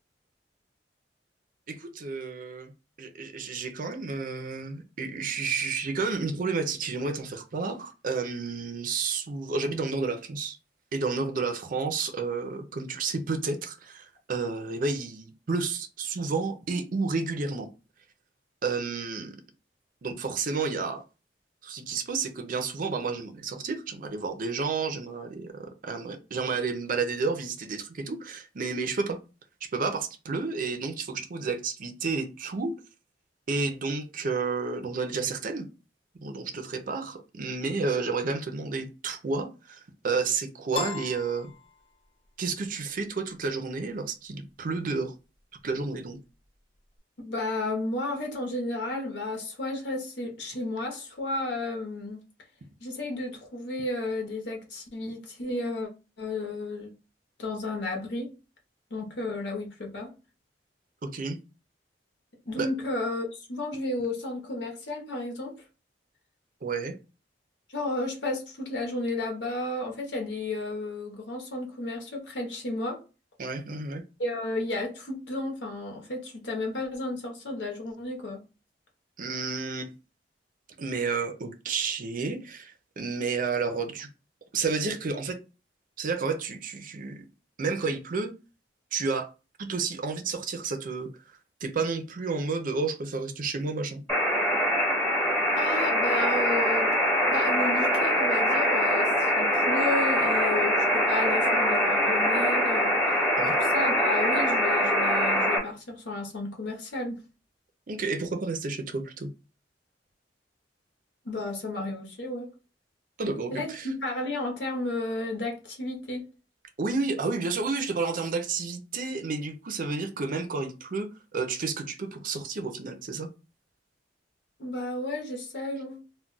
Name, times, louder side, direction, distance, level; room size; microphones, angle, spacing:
voice 1, 1.7-2.7 3.0-10.6 10.9-17.7 18.6-19.3 20.0-21.0 21.6-29.2 29.7-32.7 33.5-35.7 36.2-41.5 42.4-45.1 45.6-46.2 61.0-61.4 62.6-62.7 66.6-66.9 73.4-74.0 79.2-79.9 80.8-84.1 84.5-85.4 86.0-87.3 87.6-88.3 88.9-89.3 89.6-91.1 91.6-94.0 103.4-103.6 107.9-109.3 113.2-113.9 116.8-121.1 121.3-123.3, right 4 dB, 50° right, 0.5 m, -31 dB
Piano, 40.7-42.3, left 5 dB, 30° left, 0.5 m, -36 dB
voice 2, 47.2-52.2 52.8-55.9 56.2-56.9 57.4-58.3 58.9-60.1 62.5-65.5 67.7-73.0 74.2-78.4 95.5-96.9 97.3-102.9 103.6-107.2 111.2-112.5 113.5-116.3 124.6-126.0, left 2 dB, 70° left, 0.8 m, -32 dB
sound 1, 94.1-105.6, equal, 10° left, 0.9 m, -24 dB
2.3 x 2.2 x 3.8 m
head